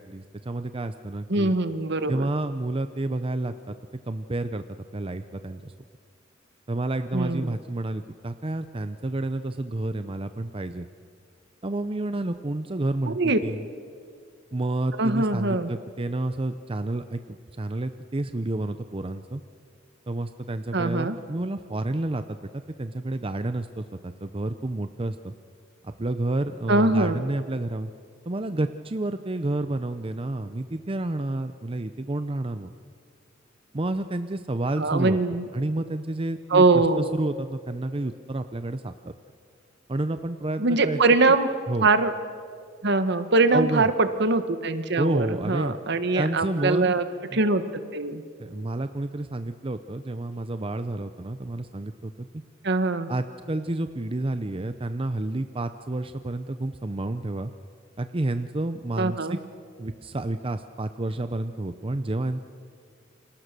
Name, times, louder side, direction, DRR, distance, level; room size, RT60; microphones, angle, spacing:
voice 1, 0.0-1.5 2.1-3.7 4.1-4.6 4.9-5.7 6.7-10.9 11.6-13.6 14.5-19.4 20.1-25.3 25.8-27.9 28.3-32.7 33.7-35.2 35.5-39.1 39.9-41.0 41.3-41.4 41.7-41.9 43.5-43.9 45.0-45.8 46.1-47.0 47.3-47.4 48.4-52.4 53.1-57.5 58.0-59.4 59.8-62.4, right 2 dB, 30° right, 10 dB, 0.7 m, -30 dB
voice 2, 1.3-2.3 7.1-7.5 13.0-13.4 15.0-15.7 20.7-21.2 26.7-27.2 34.8-35.5 36.5-37.1 40.6-41.5 41.8-42.1 42.8-47.1 47.3-47.6 47.9-48.2 52.6-53.1 59.0-59.4, right 3 dB, 60° right, 10 dB, 1.4 m, -22 dB
29.5 x 26.0 x 6.8 m, 2.1 s
head